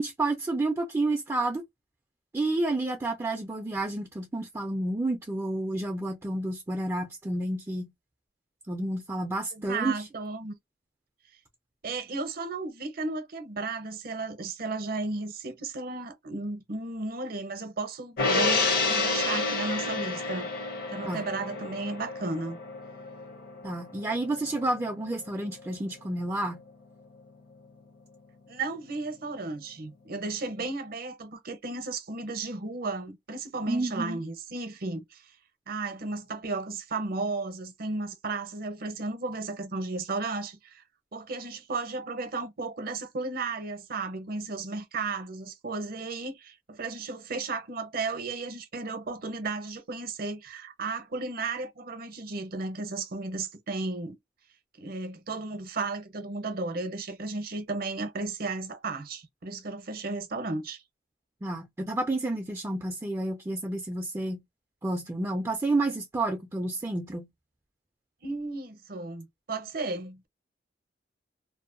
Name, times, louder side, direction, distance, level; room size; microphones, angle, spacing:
voice 1, 0.0-1.6 2.3-7.9 8.7-10.1 21.0-21.3 23.6-26.6 33.7-34.2 61.4-64.4 64.8-67.3, right 2 dB, 15° right, 0.3 m, -30 dB
voice 2, 9.5-10.5 11.8-20.5 20.9-22.6 28.5-35.2 35.7-40.8 41.1-54.2 54.8-60.8 68.2-70.3, right 3 dB, 55° right, 0.6 m, -34 dB
Gong, 18.2-24.8 25.1-25.3, left 3 dB, 55° left, 0.7 m, -29 dB
2.6 x 2.1 x 2.4 m
head